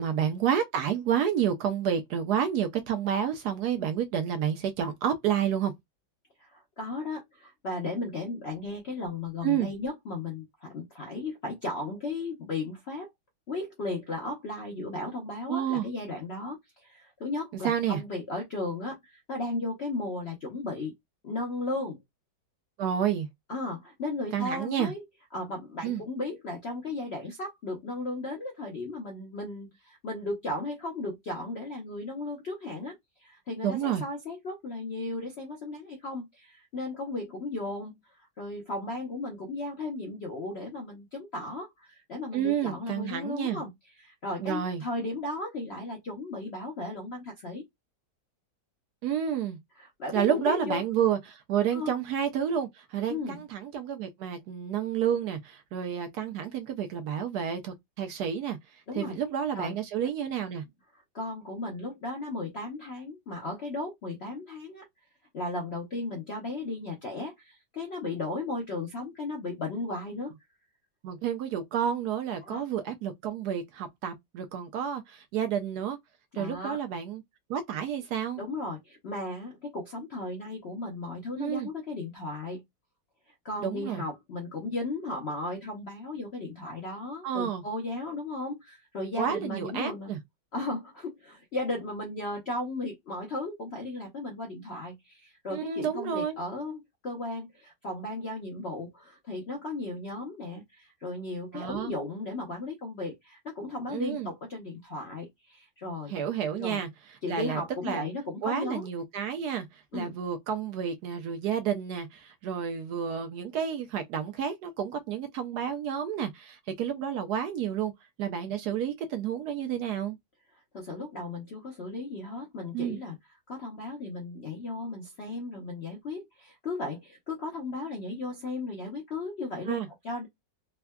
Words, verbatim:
Mà bạn quá tải, quá nhiều công việc, rồi quá nhiều cái thông báo, xong cái bạn quyết định là bạn sẽ chọn offline luôn hông? Có đó, và để mình kể bạn nghe cái lần mà gần Ừm. đây nhất mà mình phải phải phải chọn cái biện pháp quyết liệt là offline giữa bão thông báo á, là Ờ. cái giai đoạn đó. Thứ nhất Ừm, là sao nè? công việc ở trường á, nó đang vô cái mùa là chuẩn bị nâng lương. Rồi. Ờ, nên người Căng thẳng ta nha. mới ờ, và bạn Ừm. cũng biết là trong cái giai đoạn sắp được nâng lương đến cái thời điểm mà mình mình mình được chọn hay không được chọn để là người nâng lương trước hạn á, thì người ta Đúng sẽ rồi. soi xét rất là nhiều để xem có xứng đáng hay không. Nên công việc cũng dồn, rồi phòng ban của mình cũng giao thêm nhiệm vụ để mà mình chứng tỏ, để mà mình được Ừm, chọn là căng người nâng thẳng lương, đúng nha. hông? Rồi cái Rồi. thời điểm đó thì lại là chuẩn bị bảo vệ luận văn thạc sĩ. Ừm, Bạn là thấy lúc khủng khiếp đó là chưa? bạn vừa vừa đang Ờ. trong hai thứ luôn, là đang Ừm. căng thẳng trong cái việc mà, ừm, nâng lương nè, rồi, à, căng thẳng thêm cái việc là bảo vệ thuật thạc sĩ nè, Đúng thì v rồi, lúc đó là bạn rồi. đã xử lý như thế nào nè? Con của mình lúc đó nó mười tám tháng, mà ở cái đốt mười tám tháng á, là lần đầu tiên mình cho bé đi nhà trẻ, cái nó bị đổi môi trường sống, cái nó bị bệnh hoài nữa. Mà thêm cái vụ con nữa là có vừa áp lực công việc, học tập, rồi còn có gia đình nữa, rồi lúc đó Đó. là bạn quá tải hay sao? Đúng rồi, mà á cái cuộc sống thời nay của mình mọi thứ nó gắn Ừm. với cái điện thoại. Con Đúng đi rồi. học mình cũng dính họ mọi thông báo vô cái điện thoại đó từ Ờ. cô giáo, đúng hông? Rồi gia Quá đình là mà nhiều những người app mà nè. ờ, gia đình mà mình nhờ trông thì mọi thứ cũng phải liên lạc với mình qua điện thoại. Rồi cái Ừm, chuyện đúng công việc rồi. ở cơ quan, phòng ban giao nhiệm vụ thì nó có nhiều nhóm nè, rồi nhiều cái ứng Đó. dụng để mà quản lý công việc, nó cũng thông báo liên Ừm. tục ở trên điện thoại. Rồi, Hiểu, hiểu rồi, nha, chị là đi là học tức cũng là vậy, nó cũng có quá là nhóm. nhiều cái nha, là Ừm. vừa công việc nè, rồi gia đình nè, rồi vừa những cái hoạt động khác nó cũng có những cái thông báo nhóm nè, thì cái lúc đó là quá nhiều luôn, là bạn đã xử lý cái tình huống đó như thế nào? Thực sự lúc đầu mình chưa có xử lý gì hết, mình chỉ Ừm. là có thông báo thì mình nhảy vô mình xem rồi mình giải quyết, cứ vậy, cứ có thông báo là nhảy vô xem rồi giải quyết, cứ như vậy luôn À. cho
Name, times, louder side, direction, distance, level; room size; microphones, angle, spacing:
voice 1, 0.0-5.7 9.4-9.7 15.5-15.9 17.6-18.0 22.8-23.3 24.3-24.9 25.8-26.0 33.6-34.0 42.3-43.6 44.4-44.8 49.0-49.6 50.1-58.6 58.9-60.6 71.0-76.0 76.3-77.2 77.5-78.4 81.4-81.7 83.6-84.0 87.2-87.6 89.2-90.2 95.5-96.3 101.5-101.9 103.9-104.3 106.1-106.9 107.3-107.6 107.9-108.0 108.4-117.9 118.2-120.2 122.7-123.0 129.7-129.9, right 8 dB, 70° right, 1.0 m, -30 dB
voice 2, 6.4-13.1 13.5-20.9 21.2-22.0 23.5-25.0 25.3-47.6 49.8-50.8 51.7-52.0 53.1-53.4 58.9-59.2 59.5-59.8 60.9-64.9 65.3-70.3 72.4-72.6 76.3-76.8 78.4-82.6 83.4-90.1 90.5-106.1 106.6-106.9 107.2-108.9 109.9-110.2 118.5-118.6 120.7-123.2 123.5-129.8 130.0-130.3, left 2 dB, 65° left, 0.6 m, -35 dB
3.5 x 2.1 x 2.2 m
omnidirectional pair, 2.0 m